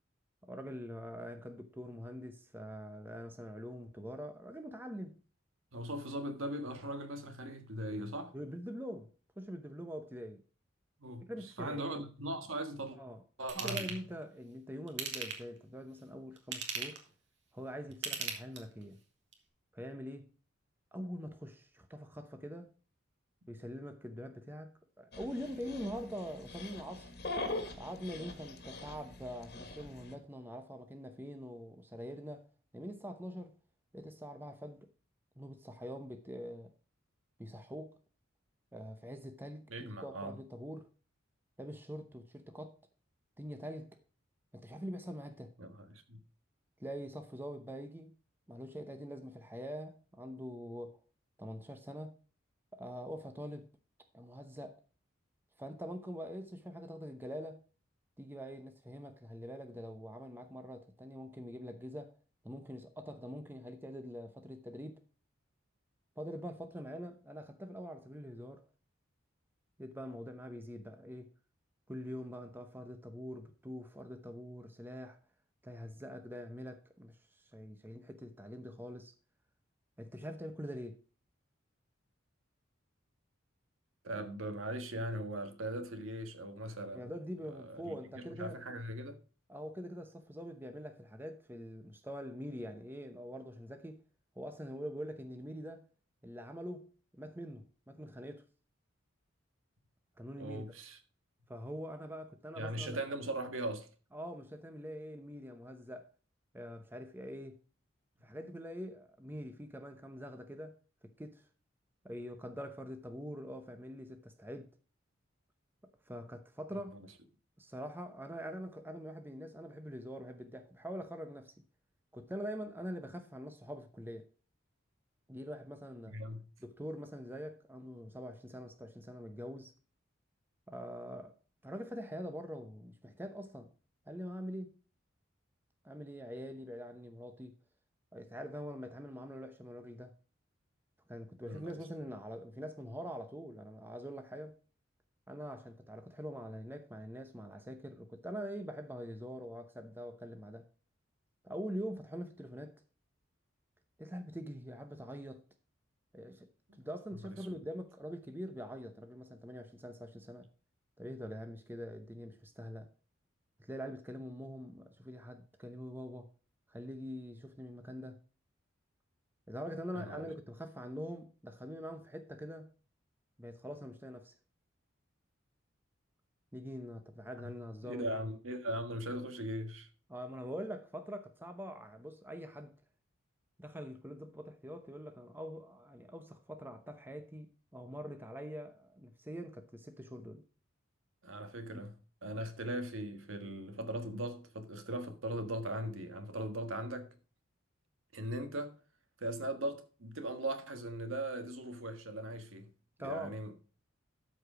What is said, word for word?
راجل آه، كان دكتور مهندس آه، ده مثلا علوم تجارة، راجل متعلم. لو صف ضابط ده بيبقى راجل مثلا خريج ابتدائية صح؟ بالدبلوم، تخش بالدبلوم او ابتدائي. الفكرة مش في أوبس، كده عنده يعني. عقد نقص وعايز اه الفكرة بقى يطلعها. ان انت ان انت يومك بيبدأ ازاي. انت بتقعد مثلا اول خمس شهور، هو عايز يفصلك عن الحياة الملكية. فيعمل ايه؟ اول ما تخش يخطفك خطفة كده، بيسلمك الدولاب بتاعك. اول يوم جايين النهارده صميم العصر، قعدنا اليوم كان كان تعب عشان نستلم مهماتنا ونعرفها مكاننا فين وسرايرنا. نايمين الساعه اتناشر، لقيت الساعه اربعة الفجر نوبة صحيان بت... بيصحوك آه، في عز التلج، تيجي نجمة تقف قبل اه. الطابور، لابس شورت وتيشيرت قط، الدنيا تلج، انت مش عارف اللي بيحصل معاك ده. يا نهار اسود. تلاقي صف ضابط بقى يجي، ملوش اي تلاتين لازمه في الحياه، عنده تمنتاشر سنه، آه، وقف يا طالب، يا مهزأ. فانت ممكن بقى ايه، مش فاهم حاجه، تاخدك الجلاله. تيجي بقى ايه الناس تفهمك، خلي بالك ده لو عمل معاك مره تانية ممكن يجيب لك جزا، ده ممكن يسقطك، ده ممكن يخليك تعدل لفتره التدريب. فضلت بقى الفتره معانا، انا خدتها في الاول على سبيل الهزار. لقيت بقى الموضوع معاه بيزيد بقى ايه، كل يوم بقى انت واقف في ارض الطابور، بتطوف في ارض الطابور سلاح، ده يهزقك ده يعملك، مش شاي- شايلين حته التعليم دي خالص. انت مش عارف تعمل كل ده ليه. طب معلش يعني، هو القيادات في الجيش أو مثلا القيادات دي بيبقى من آه، فوق، اللي في انت الجيش كده مش عارفين كده. حاجة زي كده؟ او كده كده الصف ظابط بيعمل لك في الحاجات في المستوى الميري، يعني ايه هو برضه عشان ذكي. هو اصلا هو بيقول لك ان الميري ده اللي عمله مات منه، مات من خانته، قانون الميري ده. أوبس. فهو انا بقى كنت انا يعني الشتائم مثلا، دي مصرح بيها أصلا؟ اه مش هتعمل ايه، ايه الميري يا مهزأ، آه مش عارف ايه ايه. في الحاجات دي كلها ايه ميري، في كمان كام زغده كده في الكتف، اي يقدرك فرد الطابور، اه فاعمل لي ست استعد. فكانت يا فتره، نهار اسود. الصراحه انا يعني انا انا من واحد من الناس، انا بحب الهزار وبحب الضحك، بحاول اخرج نفسي. كنت انا دايما انا اللي بخفف عن ناس صحابي في الكليه. يجي لي واحد مثلا جامد. دكتور مثلا زيك عنده سبعة وعشرين سنه ستة وعشرين سنه متجوز، آه الراجل فاتح عياده بره ومش محتاج اصلا. قال لي ما اعمل ايه، اعمل ايه، عيالي بعيد عني، مراتي. انت عارف بقى هو لما يتعامل معامله وحشه من الراجل ده. فكان كنت يا بشوف نهار ناس اسود. مثلا على، في ناس منهاره على طول. انا عايز اقول لك حاجه، انا عشان كانت علاقات حلوه مع هناك مع الناس مع العساكر، وكنت انا ايه بحب الهزار واكسب ده واتكلم مع ده. اول يوم فتحوا لنا في التليفونات، لقيت العيال بتجري، العيال بتعيط. إيه، ش- انت اصلا يا انت نهار شايف راجل اسود. قدامك راجل كبير بيعيط، راجل مثلا تمنية وعشرين سنه تسعة وعشرين سنه. طب ايه ده يا جدعان، مش كده الدنيا مش مستاهله. تلاقي العيال بتكلم امهم، شوفي لي حد كلمي بابا، خليه يجي يشوفني من المكان ده. لدرجه ان يا انا انا نهار اللي كنت اسود. بخاف عنهم دخلوني معاهم في حته كده، بقيت خلاص انا مش طايق نفسي. نيجي ن- طب قعدنا ايه ده نهزر. يا عم، ايه ده يا عم، انا مش عايز اخش جيش. اه ما انا بقول لك فتره كانت صعبه. بص اي حد دخل كليه ضباط احتياط يقول لك انا أو يعني اوسخ فتره قعدتها في حياتي او مرت عليا نفسيا كانت الست شهور دول. على فكرة انا اختلافي في فترات الضغط، فت- اختلاف فترات الضغط عندي عن فترات الضغط عندك، ان انت في اثناء الضغط بتبقى ملاحظ ان ده دي ظروف وحشة اللي انا عايش فيه اه يعني.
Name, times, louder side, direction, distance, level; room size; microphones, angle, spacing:
voice 1, 0.4-5.2 8.3-9.1 9.4-10.4 11.3-11.9 13.0-13.2 13.6-17.0 17.5-19.0 19.7-20.3 20.9-22.7 23.5-27.2 27.8-32.5 32.7-33.5 33.9-34.9 35.4-36.7 37.4-37.9 38.7-40.9 41.6-42.8 43.4-44.0 44.5-45.5 46.8-48.1 48.5-51.0 51.4-52.1 52.7-53.7 54.1-54.8 55.6-57.6 58.2-62.1 62.4-65.0 66.2-68.6 69.8-71.3 71.9-75.2 75.6-79.1 80.0-81.0 86.9-88.6 89.5-94.0 94.3-95.8 96.2-96.9 97.1-98.4 100.2-100.7 101.5-103.0 104.1-106.1 106.5-107.6 108.2-110.7 111.0-111.4 112.0-114.7 116.1-117.0 117.6-121.5 122.1-124.3 125.3-126.1 126.6-129.7 130.7-131.3 131.6-133.7 134.1-134.7 135.8-137.6 138.1-140.1 141.1-144.6 145.3-150.7 151.4-152.8 154.0-155.4 156.1-156.5 156.8-160.5 161.0-162.9 163.6-166.3 166.7-168.2 169.5-172.7 173.4-174.3 176.5-178.1 180.1-182.7 183.6-190.4 191.7-191.8 203.0-203.3, equal, 10° right, 0.8 m, -44 dB
voice 2, 5.7-8.3 11.0-11.2 11.6-13.0 13.4-14.0 39.7-40.4 45.6-46.2 84.0-87.0 87.5-87.9 88.4-89.1 100.4-101.0 102.6-103.9 116.9-117.1 126.1-126.5 141.5-141.8 156.7-156.8 157.5-157.6 169.9-170.3 177.4-177.5 177.8-179.9 191.2-191.9 192.2-197.1 198.1-198.7 199.2-202.7 203.0-203.5, right 1 dB, 85° right, 1.7 m, -39 dB
Ratchet pawl / Tools, 13.5-14.0 14.9-15.6 16.4-17.1 17.9-18.8 19.3-19.4, right 6 dB, 60° right, 2.2 m, -38 dB
Dog, 25.1-30.1, left 2 dB, 55° left, 1.8 m, -43 dB
13.0 x 4.9 x 5.0 m
head